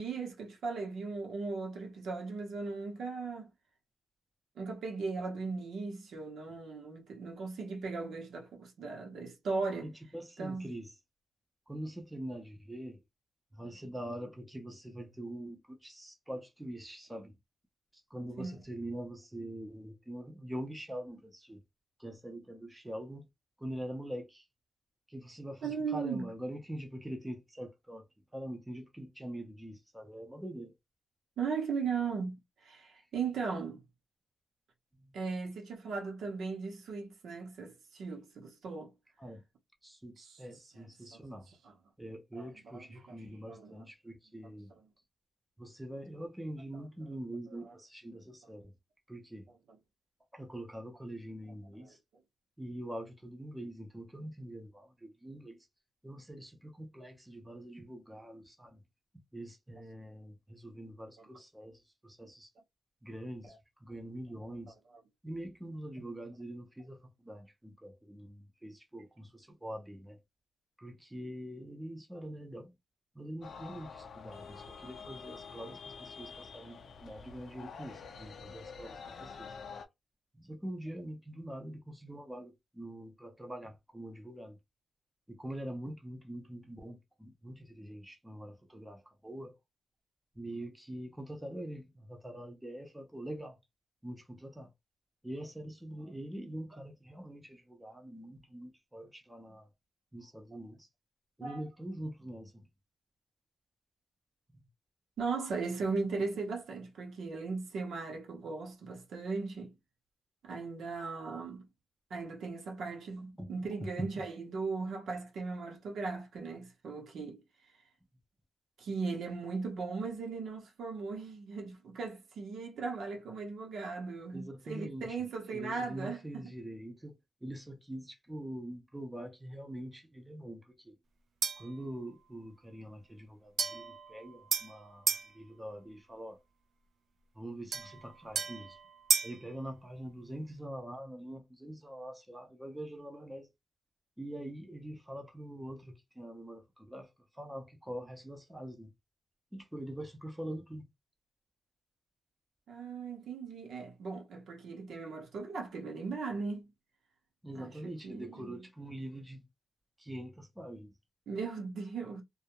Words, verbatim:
isso que eu te falei, vi um, um outro episódio, mas eu nunca, nunca peguei ela do início, não, não, me te- não consegui pegar o gancho da, da, da E história. tipo assim, Então, Cris, quando você terminar de ver, vai ser da hora porque você vai ter um putz, plot twist, sabe? Quando você sim. termina, você tem o Young Sheldon pra assistir, que é a série que é do Sheldon quando ele era moleque. Que você vai falar, tipo, caramba, Hum. agora eu entendi porque ele tem certo toque. Caramba, eu entendi porque ele tinha medo disso, sabe? É uma doideira. Ai, que legal. Então, é, você tinha falado também de Suits, né? Que você assistiu, que você gostou. Ah, Suits é sensacional. Eu, eu, tipo, te recomendo bastante porque você vai... Eu aprendi muito do inglês né, assistindo essa série. Por quê? Eu colocava com a legenda em inglês e o áudio todo em inglês. Então, o que eu não entendia no áudio, eu li em inglês. É uma série super complexa de vários advogados, sabe? Eles é, resolvendo vários processos, processos grandes, tipo, ganhando milhões. E meio que um dos advogados, ele não fez a faculdade completa, ele não fez, tipo, como se fosse o O A B, né? Porque ele só era nerdão. Mas ele não tinha muito estudado, ele só queria fazer as provas que as pessoas passaram na faculdade e ganhar dinheiro com isso. Ele fazer as provas com as pessoas. Só que um dia, meio que do nada, ele conseguiu uma vaga no, pra trabalhar como advogado. E como ele era muito, muito, muito, muito bom, muito inteligente, com uma memória fotográfica boa, meio que contrataram ele. Contrataram a ideia e falaram, pô, legal, vamos te contratar. E a série sobre ele e um cara que realmente é advogado, muito, muito forte lá na, nos Estados Unidos. Eles meio que estão juntos nessa. Nossa, esse eu me interessei bastante, porque além de ser uma área que eu gosto bastante, ainda, ainda tem essa parte intrigante aí do rapaz que tem memória fotográfica, né? Que você falou que, que ele é muito bom, mas ele não se formou em advocacia e trabalha como advogado. Sem Exatamente. licença, sem Ele, ele não nada. fez direito, ele só quis, tipo, provar que realmente ele é bom. Porque quando o carinha lá que é advogado mesmo pega uma, um livro da O A B e fala, ó, vamos ver se você tá craque mesmo. Aí ele pega na página duzentos lá, lá, na linha duzentos lá, sei lá, e vai viajando na maionese. E aí ele fala pro outro que tem a memória fotográfica falar o que qual é o resto das frases, né? E tipo, ele vai super falando tudo. Ah, entendi. É, bom, é porque ele tem memória fotográfica, ele vai lembrar, né? Acho Exatamente, ele que. decorou tipo um livro de quinhentas páginas. Meu Deus!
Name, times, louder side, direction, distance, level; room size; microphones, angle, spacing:
voice 1, 0.0-3.5 4.6-9.9 10.4-10.7 18.4-18.6 25.6-26.3 31.4-32.4 32.6-33.8 35.1-38.9 40.2-40.4 40.7-40.9 41.1-41.2 42.4-43.2 43.5-43.8 44.4-44.5 51.8-51.9 63.4-63.5 101.4-101.6 105.2-109.7 110.4-111.7 112.1-117.4 118.8-126.5 152.7-156.7 157.5-158.5 161.3-162.2, right 4 dB, 75° right, 0.8 m, -38 dB
voice 2, 9.8-10.9 11.7-13.0 13.5-17.3 17.9-21.6 22.0-23.3 23.6-24.5 25.1-28.0 28.3-30.7 35.0-35.2 39.2-39.4 39.8-41.5 42.0-44.7 45.6-48.7 49.1-49.5 50.3-52.0 52.6-55.6 56.0-58.8 59.3-62.5 63.0-64.7 65.2-70.2 70.8-72.7 73.1-79.5 80.3-84.6 85.3-89.5 90.4-93.6 94.0-94.7 95.2-99.7 100.1-100.9 101.4-102.7 104.5-104.6 113.4-113.5 113.8-114.2 124.3-125.2 125.5-127.1 127.4-130.9 131.6-136.4 137.4-138.8 139.2-143.5 144.2-147.1 147.3-148.9 149.5-150.9 157.4-159.4 160.0-160.9, right 1 dB, 5° right, 0.5 m, -44 dB
Muezzin Calls, 73.4-79.9, left 5 dB, 60° left, 0.4 m, -47 dB
sound 1, 131.4-131.8 133.6-135.3 137.7-139.4, right 6 dB, 60° right, 0.3 m, -33 dB
2.3 x 2.1 x 2.8 m
wide cardioid pair, 135°, 0 cm